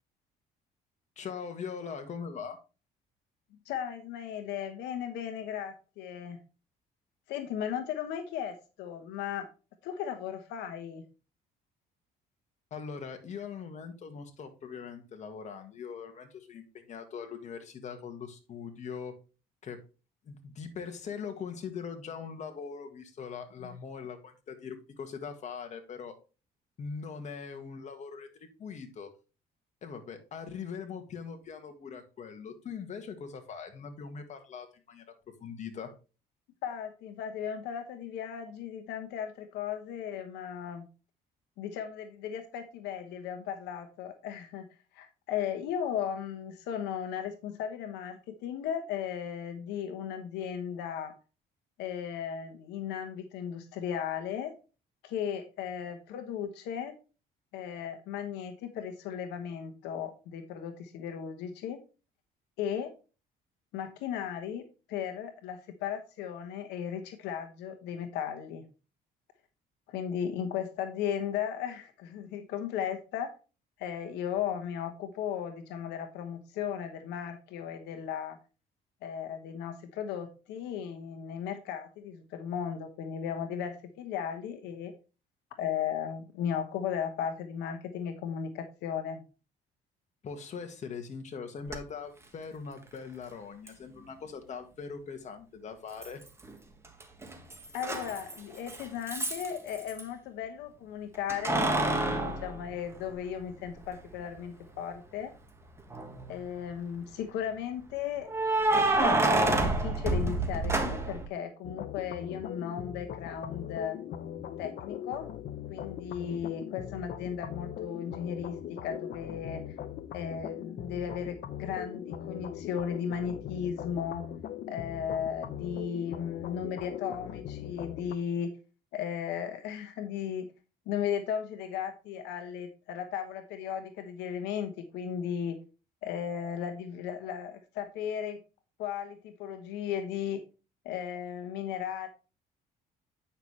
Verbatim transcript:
Ciao Viola, come va? Ciao Ismaele, bene, bene, grazie. Senti, ma non te l'ho mai chiesto, ma tu che lavoro fai? Allora, io al momento non sto propriamente lavorando, io al momento sono impegnato all'università con lo studio, che di per sé lo considero già un lavoro, visto la, la mole, la quantità di, di cose da fare, però non è un lavoro retribuito. E vabbè, arriveremo piano piano pure a quello. Tu invece cosa fai? Non abbiamo mai parlato in maniera approfondita. Infatti, infatti, abbiamo parlato di viaggi, di tante altre cose, ma diciamo degli, degli aspetti belli abbiamo parlato. Eh, io mm, sono una responsabile marketing eh, di un'azienda eh, in ambito industriale che eh, produce eh, magneti per il sollevamento dei prodotti siderurgici e macchinari per la separazione e il riciclaggio dei metalli. Quindi in questa azienda così complessa eh, io mi occupo, diciamo, della promozione del marchio e della, eh, dei nostri prodotti nei mercati di tutto il mondo. Quindi abbiamo diverse filiali e eh, mi occupo della parte di marketing e comunicazione. Posso essere sincero, sembra davvero una bella rogna, sembra una cosa davvero pesante da fare. Allora, è pesante, è, è molto bello comunicare, diciamo, è dove io mi sento particolarmente forte. Ehm, sicuramente è difficile iniziare perché comunque io non ho un background tecnico, quindi questa è un'azienda molto ingegneristica dove eh, deve avere grandi cognizioni di magnetismo, eh, di mh, numeri atomici, di, eh, di numeri atomici legati alle- alla tavola periodica degli elementi, quindi eh, la div- la- la- sapere quali tipologie di eh, minerali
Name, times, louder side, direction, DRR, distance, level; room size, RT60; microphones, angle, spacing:
voice 1, 1.2-2.6 12.7-19.2 19.6-19.8 20.2-26.2 26.8-29.1 29.8-35.0 35.4-35.9 90.2-96.2, left 6 dB, 45° left, 5 dB, 1.7 m, -41 dB
voice 2, 3.7-6.4 7.3-9.5 9.8-11.0 36.6-40.9 41.6-44.7 44.9-51.2 51.8-54.5 55.0-57.0 57.5-61.8 62.6-62.9 63.7-68.7 69.9-73.3 73.8-78.4 79.0-84.9 85.6-89.2 97.7-105.3 106.3-108.3 108.8-114.0 114.6-115.3 115.7-119.8 120.1-124.2 124.7-128.5 128.9-130.5 130.9-135.6 136.0-138.4 138.8-140.4 140.8-142.1, left 8 dB, 90° left, 6 dB, 1.1 m, -36 dB
Keys jangling, 91.7-91.8 93.7-93.8 96.0-96.6 96.8-100.0 101.3-103.4 103.9-104.0 105.8-106.3 108.3-111.3, right 2 dB, 15° right, 1.5 m, -28 dB
sound 1, 111.6-128.2, left 10 dB, 60° left, 0.8 m, -40 dB
8.9 x 5.7 x 3.1 m, 0.32 s
cardioid pair, 110°, 17 cm